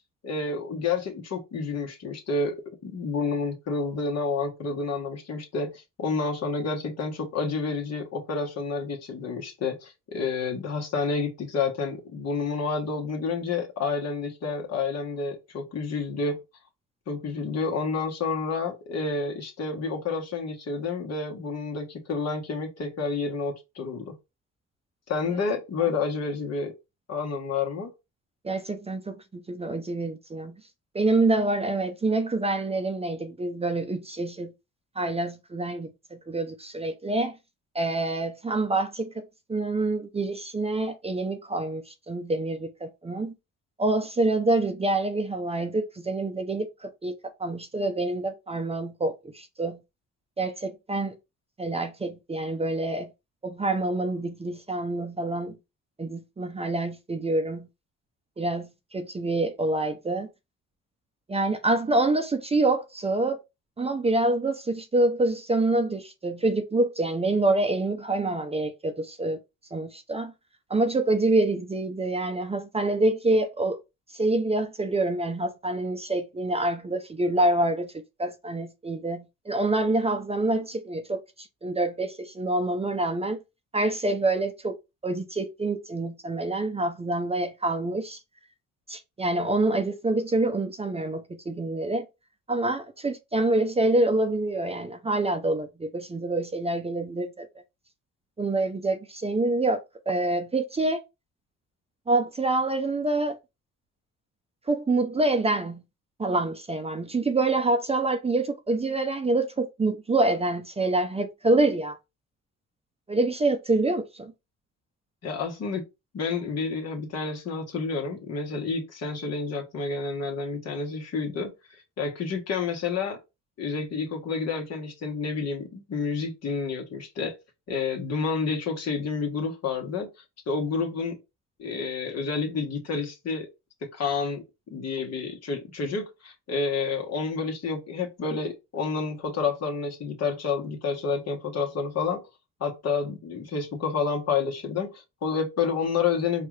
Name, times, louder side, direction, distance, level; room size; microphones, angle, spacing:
voice 1, 0.2-2.6 2.8-16.4 17.1-24.2 25.1-26.7 27.1-27.9 115.2-115.8 116.1-121.5 122.0-123.2 123.6-127.3 127.7-130.1 130.5-131.2 131.6-133.5 133.9-134.4 134.7-142.2 142.6-146.5, left 4 dB, 55° left, 1.4 m, -29 dB
voice 2, 28.4-29.2 29.5-30.6 30.9-34.5 35.0-37.3 37.7-39.1 39.5-43.3 43.8-47.1 47.4-49.8 50.4-51.2 51.6-53.1 53.4-55.6 56.0-57.7 58.4-60.3 61.3-63.4 63.8-69.4 69.7-70.3 70.7-73.8 74.1-77.9 78.2-83.4 83.7-84.8 85.0-88.2 88.9-92.0 92.5-97.5 98.4-101.0 102.1-103.4 104.7-105.8 106.2-112.0 113.1-114.3, right 2 dB, 20° right, 0.6 m, -26 dB
4.6 x 2.5 x 3.1 m
cardioid pair, 90°, 30 cm